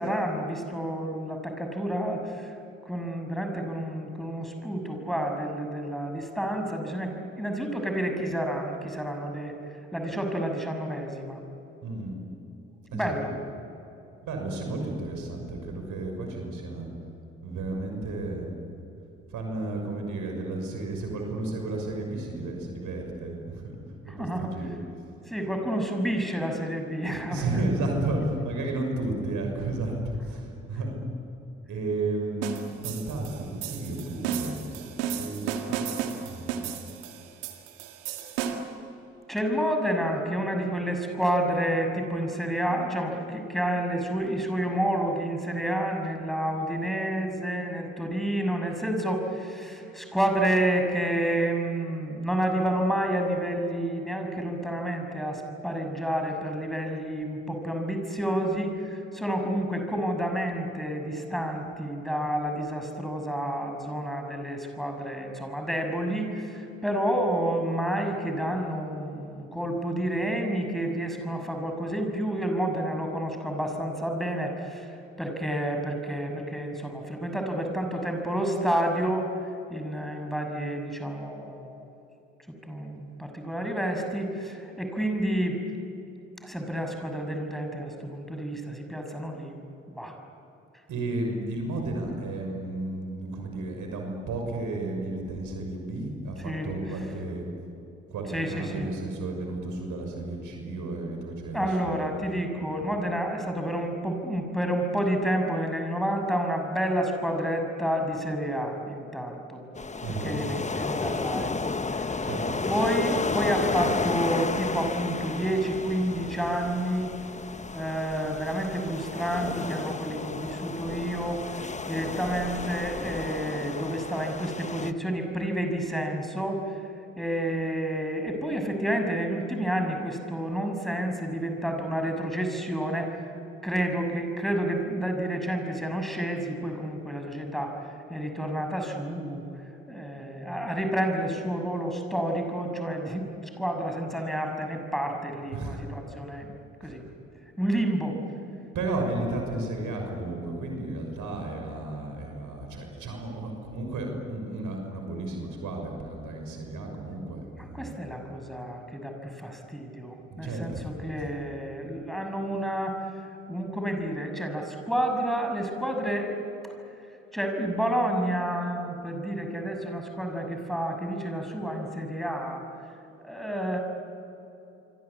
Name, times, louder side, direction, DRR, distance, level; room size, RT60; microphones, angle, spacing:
voice 1, 0.0-2.5 2.8-9.5 9.9-11.4 12.9-13.4 24.1-24.5 25.3-27.6 39.3-74.9 75.2-79.3 79.7-81.9 82.5-85.6 86.4-89.5 89.9-90.1 96.4-96.7 98.3-98.9 101.5-109.6 110.1-112.3 112.7-117.1 117.7-121.6 121.9-126.8 127.2-133.1 133.6-137.7 138.1-139.4 139.9-143.3 143.6-146.5 146.8-147.0 147.6-148.2 157.7-163.0 163.5-166.4 167.3-172.6 173.2-173.8, right 1 dB, ahead, 3 dB, 6.7 m, -29 dB
voice 2, 11.8-12.1 12.9-13.2 14.2-16.9 17.4-18.5 19.3-23.8 24.2-24.7 27.2-31.0 31.7-34.9 35.2-35.8 36.2-36.9 90.9-97.4 98.1-102.5 110.0-110.4 112.2-112.6 145.5-145.8 146.8-147.2 148.7-157.9 160.3-160.9 161.2-161.3, right 2 dB, 60° right, 2 dB, 6.5 m, -33 dB
sound 1, 32.4-38.8, right 7 dB, 80° right, 2.0 m, -33 dB
sound 2, 109.8-124.9, left 4 dB, 20° left, 1.1 m, -32 dB
27.5 x 25.0 x 8.5 m, 3.0 s
hypercardioid pair, 45°, 35 cm